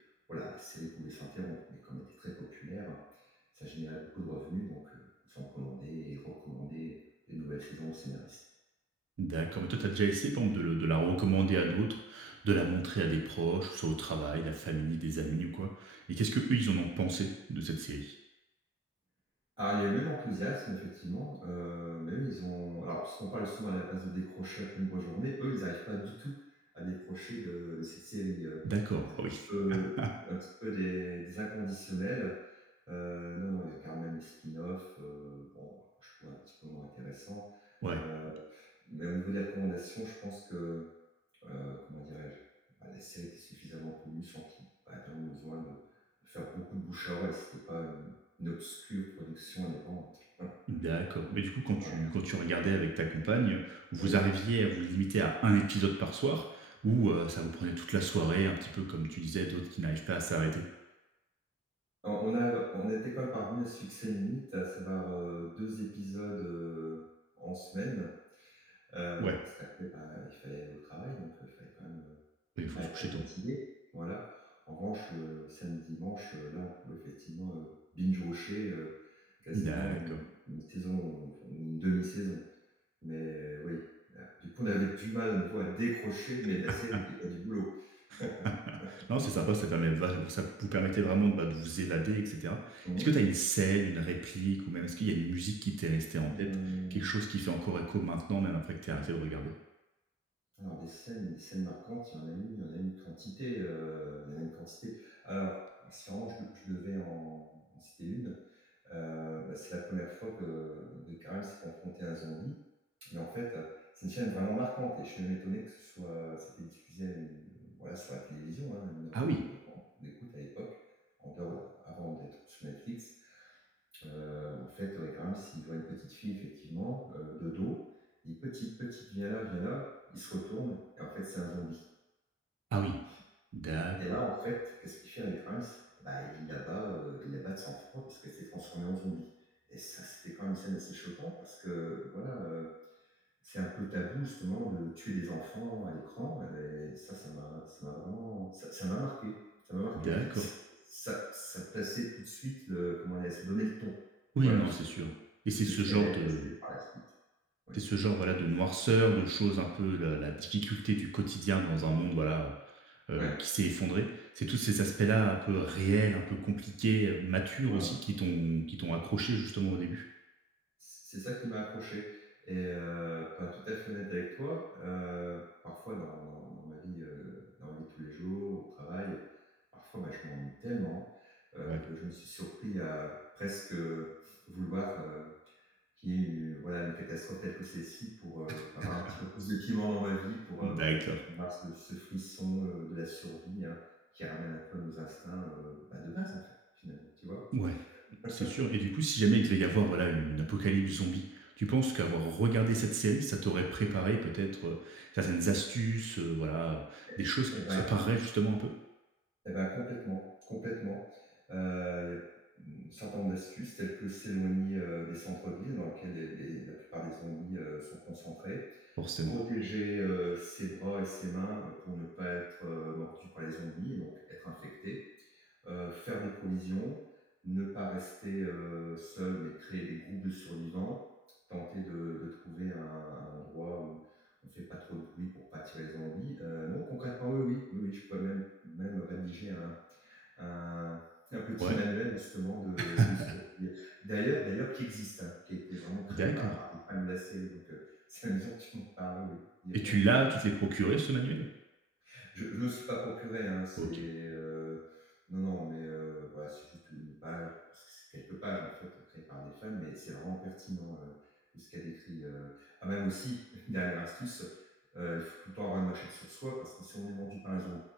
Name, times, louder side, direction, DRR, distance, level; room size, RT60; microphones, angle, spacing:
voice 1, 0.3-3.0 3.5-5.0 5.3-6.9 7.3-8.4 19.6-26.3 26.7-28.6 29.5-32.3 32.9-35.8 36.2-37.4 37.9-40.8 41.4-42.3 42.8-44.4 44.8-45.8 46.2-48.1 48.4-50.1 50.4-50.5 50.8-51.0 51.8-52.0 54.0-54.2 62.0-67.0 67.4-68.1 68.4-69.3 69.8-72.1 72.7-73.6 73.9-78.9 79.4-82.4 83.0-83.8 84.1-88.5 88.8-88.9 92.8-93.1 96.3-97.1 100.6-108.3 108.9-112.5 113.1-113.7 114.0-119.6 120.0-120.7 121.2-123.5 124.0-127.8 128.2-131.8 133.1-133.2 134.0-139.2 139.7-142.7 143.4-149.4 149.7-150.5 150.9-153.9 154.4-154.7 155.6-156.8 157.7-157.8 163.2-163.3 167.7-167.9 170.8-179.2 179.7-185.3 186.0-190.8 191.3-193.8 194.1-196.5 196.8-197.4 197.7-197.8 198.2-198.5 207.1-207.2 207.5-207.8 209.4-211.2 211.5-212.2 212.6-218.9 219.2-224.1 224.4-225.0 225.6-227.0 227.4-231.0 231.5-234.0 234.5-239.7 240.0-241.0 241.3-247.8 248.1-250.2 252.0-254.8 255.3-258.9 259.1-261.1 261.5-264.5 264.9-267.8, right 1 dB, 30° right, -11 dB, 1.1 m, -39 dB
voice 2, 9.2-18.1 28.6-29.4 30.0-30.1 37.8-38.0 50.7-60.6 69.2-69.3 72.6-73.2 79.5-80.2 88.1-88.2 89.1-96.5 96.9-99.5 119.1-119.4 132.7-133.0 133.5-134.0 150.0-150.4 154.4-155.1 155.5-156.5 157.7-162.5 163.1-170.0 181.7-181.8 188.8-189.1 190.6-191.2 197.5-197.7 198.6-208.7 219.0-219.3 241.6-241.7 242.8-243.1 246.1-246.5 249.8-251.5 253.8-254.0, right 4 dB, 80° right, 2 dB, 0.3 m, -31 dB
2.2 x 2.1 x 2.8 m, 1.0 s
head